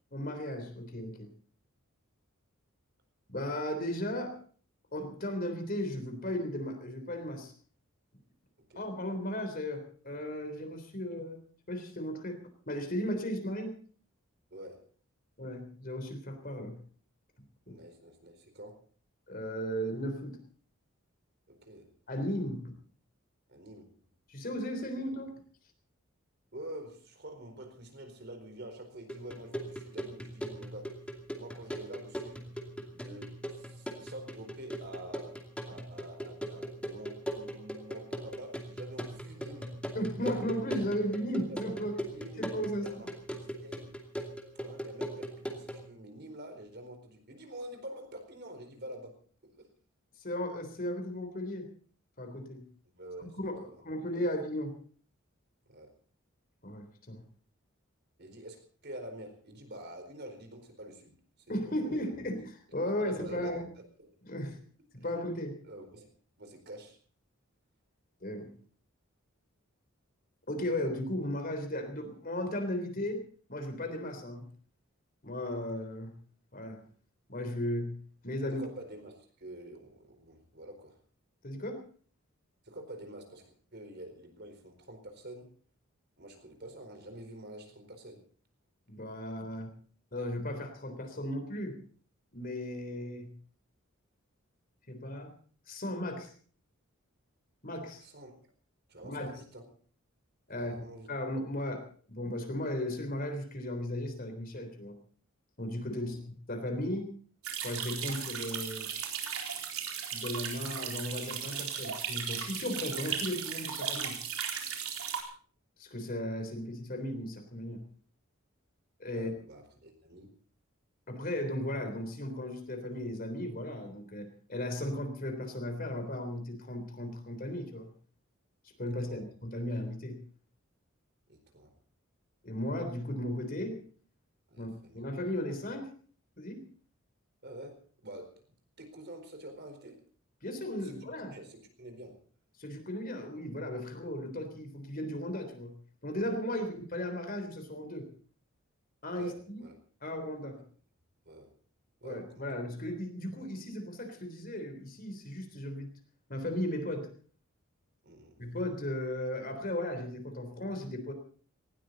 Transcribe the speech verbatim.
En mariage, ok, ok. Bah déjà, en termes d'invités, je veux pas une, déma- je veux pas une masse. Ah, en parlant de mariage d'ailleurs, euh, j'ai reçu, euh, je sais pas si je t'ai montré. Bah, je t'ai dit Mathieu, il se marie? Ouais, Ouais, j'ai reçu le faire-part euh, nice, nice, nice. C'est quand? euh, neuf août. Ok, À Nîmes. à Nîmes. Tu sais où c'est c'est Nîmes, toi? Ouais, je crois que mon pote Wisnel, c'est là d'où il vient. À chaque fois, il dit, ouais, moi, je vais au foot à Nîmes, je dis, bon, gars, moi, quand je regarde le foot, de Saint-Tropez à, à, à, à, à Montpellier, là-bas, j'ai jamais revu Nîmes. Moi non plus, j'avais vu Nîmes. Je sais pas je sais pas où ça se trouve. Ah, c'était. Ah, il y a même Perpignan si tu veux, mais Nîmes là, j'ai jamais entendu. Il dit, bon, on n'est pas loin de Perpignan. J'ai dit, va là-bas. C'est en- c'est à côté de Montpellier. Enfin, à côté. Ouais, C'est ouais, c'est pas très entre loin. Montpellier et Avignon. Ouais. Ouais, putain. J'ai dit, est-ce qu'il y a la mer? Il dit, bah, une heure. J'ai dit, donc, c'est pas le sud. C'est c'est Ouais, pas ouais, c'est là-bas. pas, c'est pas à côté. Euh, moi, c'est moi, c'est cash. Euh, Ok, ouais, du coup, mon mariage idéal. Donc, moi, en termes d'invités, moi, je veux pas des masses, hein. Moi, euh, voilà. Moi, je veux mes C'est quoi amis. pas des masses? Parce que, bon, voilà quoi. T'as dit quoi? C'est quoi pas des masses? Parce que eux, il y a- les blancs, ils font trente personnes. Moi, je connais pas ça. Hein. J'ai jamais vu un mariage trente personnes. Bah, non, je vais pas faire trente personnes non plus. Mais, je sais pas, cent max. Max. cent. Tu vas en faire Max. vite, hein. Tu vas Euh, vraiment vite. ah, moi, bon, parce que moi, le seul mariage que j'ai envisagé, c'était avec Michel, tu vois. Donc, du côté de ta famille, moi, je vais compte de, de la main avant, on va dire vingt personnes. C'est une compétition, on prend vraiment tous les clients de ta famille. Parce que c'est c'est une petite famille, d'une certaine manière. Ouais, Et bah après, les amis. après, donc voilà, donc si on prend juste la famille et les amis, voilà. Donc, euh, elle a cinquante personnes à faire, elle va pas inviter trente trente trente amis, tu vois. Je sais pas même pas si elle a trente amis à inviter. Et toi? Et moi, du coup, de mon côté, Ah, la donc, dans ma famille. famille, on est cinq, vas-y. Ouais, ouais. Bah, t- tes cousins, tout ça, tu vas pas inviter. Bien sûr, Ceux que tu connais, voilà. ceux que tu connais bien. Ceux que je connais bien, oui, voilà, mais frérot, le temps qu'il faut qu'ils viennent du Rwanda, tu vois. Donc déjà, pour moi, il, il fallait un mariage où ce soit en deux. Un Ouais, ici, voilà. un au Ouais, Rwanda. ouais, ouais, Ouais, voilà, parce complètement. que i- du coup, ici, c'est pour ça que je te disais, ici, c'est juste, j'invite ma famille et mes potes. Mes Mhm. potes, euh, après, voilà, j'ai des potes en France, j'ai des potes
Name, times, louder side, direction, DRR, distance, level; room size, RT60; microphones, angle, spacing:
voice 1, 0.1-1.3 3.3-4.4 4.9-7.5 8.8-11.4 11.7-12.4 12.7-13.7 15.4-16.8 17.7-17.8 19.3-20.4 22.1-22.7 24.3-25.4 40.0-42.0 42.4-43.1 50.2-51.7 52.2-52.6 53.2-54.8 56.6-57.2 61.5-63.7 64.2-64.6 64.9-65.6 68.2-68.5 70.5-73.2 73.5-74.5 75.2-76.1 76.5-76.8 77.3-78.7 81.4-81.8 88.9-89.7 90.1-91.8 92.3-93.3 94.9-95.3 95.7-96.3 97.6-98.0 99.0-99.4 100.5-100.8 101.1-105.0 105.6-107.1 107.6-108.9 110.1-114.2 115.8-117.8 119.0-119.3 121.1-127.9 128.8-130.2 132.4-133.8 134.6-135.9 136.4-136.7 140.4-141.3 142.6-145.7 146.0-148.1 149.0-149.3 150.0-150.6 152.0-155.9 156.3-157.1 158.4-161.1, left 1 dB, 40° left, 7 dB, 3.6 m, -36 dB
voice 2, 14.5-14.8 17.7-18.8 21.5-21.9 23.5-23.9 25.0-25.1 26.5-30.9 31.4-32.5 32.9-35.4 35.6-39.7 40.2-40.8 41.5-42.4 42.8-43.1 43.6-43.9 44.5-49.2 49.4-49.7 52.9-53.3 53.6-53.8 55.7-55.9 58.2-61.2 61.6-62.2 62.9-63.9 64.5-64.6 65.6-66.1 66.4-67.0 78.5-81.0 82.6-85.5 86.2-88.2 98.0-98.3 98.9-99.6 100.6-101.1 106.0-106.2 119.1-120.3 129.1-129.2 131.3-131.7 134.5-135.0 137.4-138.4 138.8-140.0 140.8-141.0 141.3-142.2 146.5-146.6 149.2-149.7 151.2-151.5 152.0-152.5 158.0-158.4, right 1 dB, 50° right, 6 dB, 4.4 m, -47 dB
sound 1, 29.1-45.9, right 1 dB, 5° left, 2.6 m, -40 dB
Little Water Fountain, 107.4-115.2, right 7 dB, 85° right, 4.2 m, -36 dB
19.5 x 18.5 x 4.1 m, 0.43 s
head